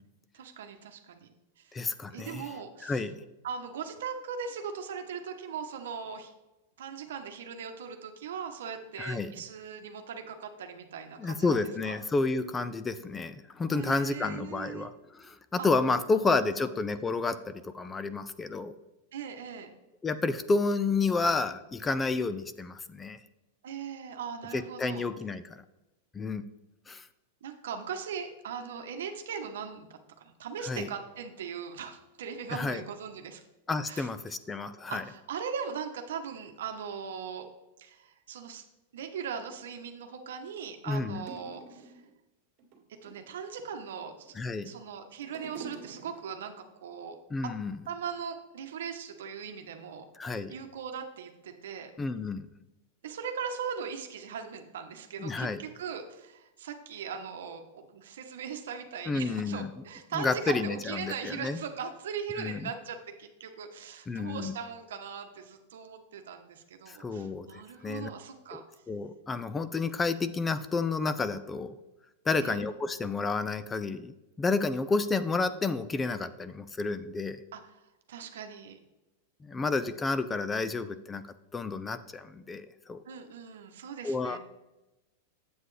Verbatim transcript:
確かに確かに。ですかえ、でね。も、はい。あの、ご自宅で仕事されてる時も、その、ひ短時間で昼寝を取る時は、そうやって椅はい。子にもたれかかったりみたいなうん、感じそうですね。なんですか？そういう感じですね。ほんとへに短時間の場合は。え。あとあ、は、ま、ソファーでちょっと寝転がったりとかもありますけど、ええええ。やっぱり布団には行かないようにしてますね。ええ、ああ、なる絶対にほど。起きないから。うん。なんか昔、あの、エヌエイチケー のなんだったかな、試しはい。てガッテンっていうテレビ番はい。組ご存知です？あ、知ってます知ってます。はあ、い。あれでもなんか多分、あの、その、すレギュラーの睡眠の他に、あうん。の、えっとね、短時間の、そはい。その、昼寝をするってすごくなんかこう、うんうん。頭のリフレッシュという意味でもはい。有効だって言ってて、うんうん。で、それからそういうのを意識し始めたんですけど、結はい。局、さっきあの、お説明したみたいに、うんあの、うん。がっつ短時間でり寝ちゃうんで起きれないすよね。昼そう、がっつり昼寝にうん。なっちゃって結局うんどうしたうん。もんかなってずっと思ってたんですけど、そうですね。ななるほど、あ、そっか。そう、あの、ほんとに快適な布団の中だと、誰かに起うん。こしてもらわない限り、誰かに起こしてもらっても起きれなかったりもするんで、あ、確かに。まだ時間あるから大丈夫ってなんかどんどんなっちゃうんで、そう。うんうん、そうでここはすね。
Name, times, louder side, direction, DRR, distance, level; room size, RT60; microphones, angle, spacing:
voice 1, 0.3-1.8 2.1-3.0 3.4-6.3 6.8-12.0 13.7-14.9 15.6-15.7 16.1-16.2 16.6-16.7 19.1-19.7 23.6-25.1 27.4-33.4 33.9-34.1 34.9-37.5 37.8-38.6 38.9-42.0 43.0-44.3 44.6-47.2 47.4-47.5 47.9-50.1 50.5-51.9 53.0-68.6 72.3-72.6 77.5-77.8 78.1-78.8 83.0-84.4, right 7 dB, 85° right, 6 dB, 0.9 m, -39 dB
voice 2, 1.7-2.5 2.8-3.2 9.0-9.3 11.2-18.7 20.0-23.2 24.5-25.4 26.1-26.5 26.9-27.0 30.7-30.9 32.5-32.8 33.7-35.0 40.9-41.2 44.4-44.7 47.3-47.7 50.2-50.5 52.0-52.5 55.2-55.6 59.1-59.7 60.1-61.6 62.4-62.7 64.1-64.5 66.9-68.1 68.5-71.7 72.3-77.4 79.4-81.2 81.5-83.0 84.0-84.4, left 3 dB, 15° left, 13 dB, 0.4 m, -30 dB
sound 1, 40.1-40.2 40.8-40.9 41.3-42.1 42.6-43.4 44.0-44.6 44.9-46.5 47.3-47.4, right 4 dB, 45° right, 2.0 m, -47 dB
7.9 x 7.5 x 3.3 m, 0.99 s
supercardioid pair, 140°, 0 cm